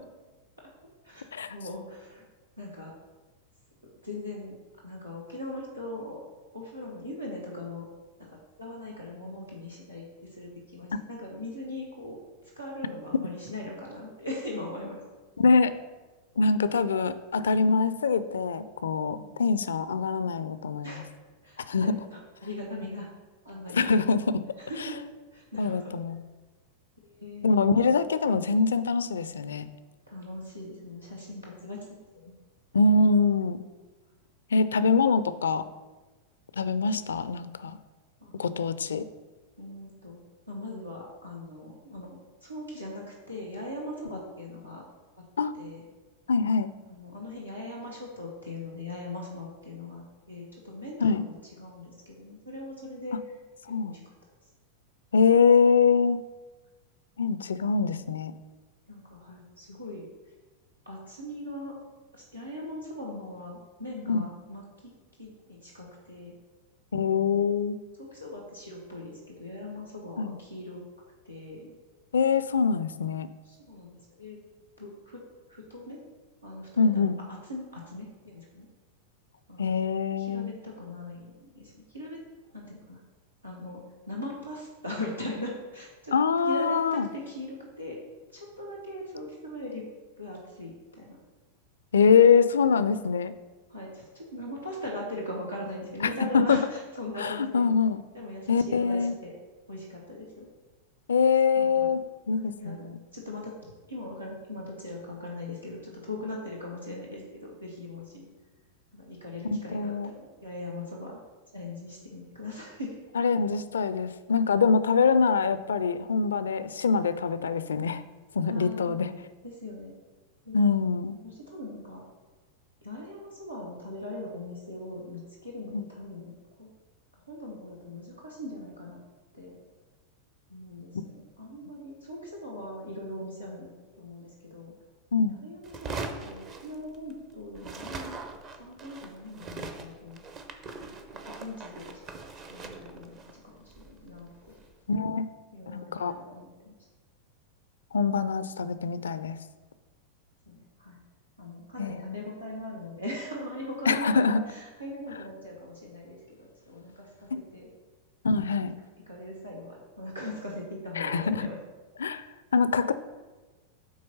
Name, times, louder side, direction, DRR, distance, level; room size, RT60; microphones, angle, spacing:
voice 1, 1.5-2.3 2.6-2.9 4.0-4.6 4.8-6.2 6.5-7.9 8.3-12.2 12.6-15.0 19.2-19.3 20.8-21.0 21.4-23.1 23.4-23.9 24.6-25.0 25.3-25.9 27.2-27.5 30.1-31.8 32.2-32.3 36.8-37.0 38.2-38.3 39.6-40.2 40.5-44.8 45.6-45.8 46.9-51.3 51.6-53.2 53.8-54.0 58.9-60.1 60.8-61.8 62.1-64.9 65.2-66.3 67.1-67.4 68.0-70.8 71.2-71.8 73.4-74.4 74.8-75.2 75.5-76.0 76.4-77.1 77.5-78.7 79.5-79.8 80.2-82.2 82.5-83.0 83.4-86.2 86.4-88.0 88.3-89.8 90.2-91.2 92.7-92.8 93.7-97.7 98.1-99.4 99.7-100.5 101.5-101.9 102.4-103.5 103.9-108.2 108.9-111.2 111.5-113.0 118.5-119.0 119.4-119.9 120.4-120.6 121.2-122.0 122.8-126.3 126.6-126.7 127.3-129.0 129.3-129.6 130.5-133.7 134.0-134.7 135.3-138.2 138.5-140.2 140.8-141.0 141.2-142.2 142.5-144.5 145.5-146.8 150.5-151.0 151.4-157.7 159.1-161.6, left 1 dB, 85° right, -3 dB, 1.1 m, -40 dB
voice 2, 15.4-15.7 16.4-21.0 21.7-22.0 23.7-24.4 24.8-24.9 25.6-26.2 27.4-29.6 32.7-33.6 34.5-35.6 36.6-37.8 38.4-39.0 45.4-45.5 46.3-46.7 51.0-51.3 53.7-54.0 55.1-56.2 57.2-58.3 64.1-64.3 66.9-67.8 70.2-70.4 72.1-73.3 76.8-77.2 79.6-80.5 86.1-87.1 91.9-93.3 96.3-96.6 97.2-98.0 98.5-99.1 101.1-103.0 109.5-110.1 113.2-118.0 118.3-119.1 120.5-121.2 125.7-125.8 135.1-135.4 144.9-145.3 145.7-146.1 147.9-149.4 151.8-152.2 153.9-154.4 157.3-157.4 158.2-158.7 161.0-161.5 162.0-162.2 162.5-162.9, left 5 dB, 70° left, 13 dB, 0.4 m, -24 dB
sound 1, 135.6-137.3 137.5-144.8, right 3 dB, 30° right, 0.7 m, -41 dB
8.7 x 3.1 x 5.5 m, 1.3 s
figure-of-eight pair, 90°, 0 cm